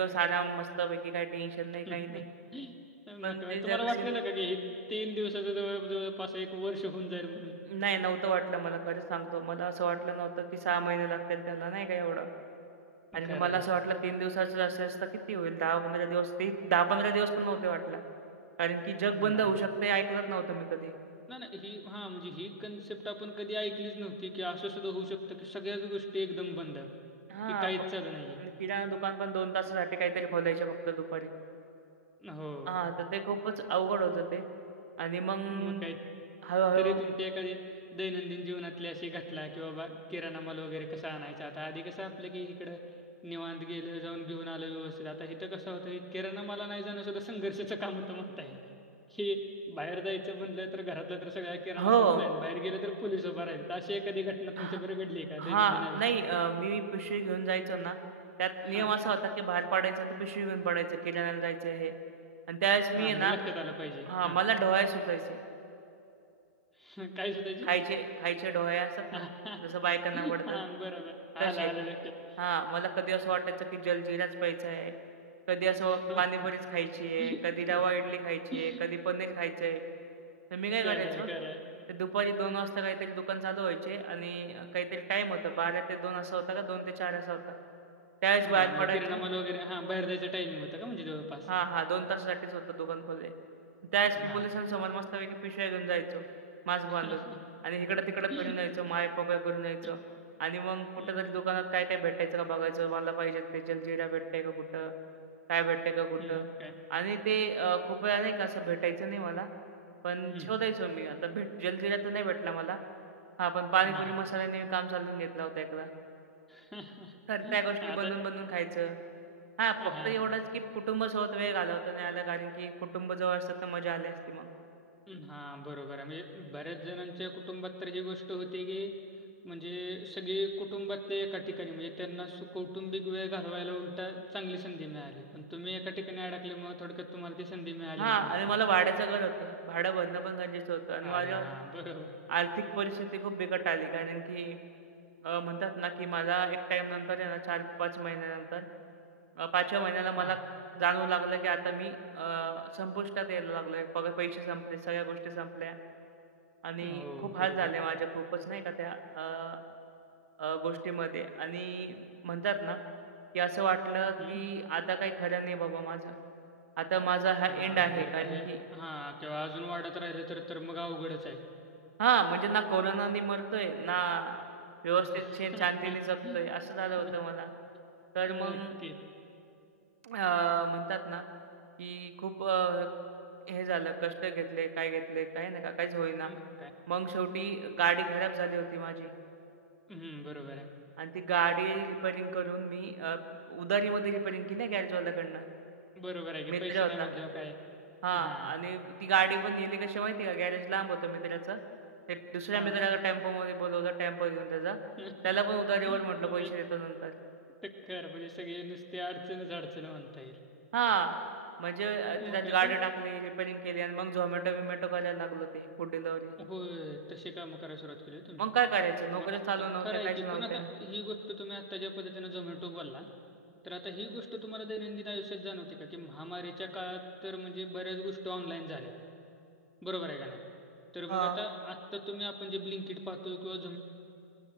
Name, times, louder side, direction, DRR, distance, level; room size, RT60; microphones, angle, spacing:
voice 1, 0.0-2.3 3.2-4.1 7.7-12.3 13.1-14.9 15.3-18.0 18.6-20.9 27.3-27.7 28.4-31.3 32.7-34.4 35.0-35.9 36.4-37.0 51.8-52.2 54.6-54.8 55.4-58.0 58.4-61.9 62.5-63.3 64.1-65.4 67.7-69.3 69.6-70.6 71.4-71.7 72.4-74.9 75.5-78.7 79.0-79.8 80.5-81.3 81.9-87.6 88.2-89.2 91.5-93.3 93.9-96.2 96.7-97.2 97.6-100.0 100.4-104.9 105.5-106.4 106.9-109.5 110.0-112.8 113.4-115.9 117.3-119.0 119.6-119.8 120.0-124.5 138.0-141.5 142.3-144.6 145.2-148.6 149.4-150.4 150.7-155.7 156.6-159.6 160.4-162.8 163.3-166.1 166.8-168.6 172.0-174.4 174.8-177.5 178.1-178.7 180.0-181.2 181.8-182.9 183.5-186.3 186.9-189.1 191.0-193.2 193.5-195.4 196.5-197.1 198.0-201.6 202.1-204.8 205.2-207.1 210.7-211.1 211.6-216.3 218.4-220.7 231.1-231.4, right 6 dB, 55° right, 7 dB, 1.8 m, -31 dB
voice 2, 1.9-2.2 2.5-2.7 3.1-4.6 4.9-7.6 13.2-13.6 19.1-19.6 21.3-26.9 27.5-28.4 32.2-32.8 35.5-36.0 36.8-37.6 37.9-42.8 43.2-48.6 49.1-56.0 58.7-58.9 62.9-64.4 66.8-67.7 69.1-69.6 70.1-72.0 72.3-72.4 76.1-76.2 77.2-77.4 77.7-77.8 78.5-78.8 80.8-81.6 88.4-91.5 94.2-94.4 96.9-97.4 98.3-98.5 101.0-101.4 106.2-106.7 110.3-110.5 113.8-114.1 116.5-117.1 117.4-118.1 119.8-120.2 125.1-128.9 129.4-138.6 141.0-142.2 150.2-150.4 156.8-157.7 164.2-164.4 167.5-168.5 168.7-171.4 175.1-175.2 175.5-176.0 176.2-176.4 177.0-177.1 178.2-178.9 186.2-186.7 189.9-190.7 196.0-197.5 198.1-198.5 202.5-202.9 205.0-205.4 205.9-206.5 207.9-210.4 212.2-212.7 216.5-218.5 219.2-219.4 219.8-223.1 223.6-228.9 229.8-230.4 230.9-233.8, equal, ahead, 2 dB, 2.6 m, -39 dB
28.5 x 23.5 x 9.0 m, 2.6 s
figure-of-eight pair, 110°, 9 cm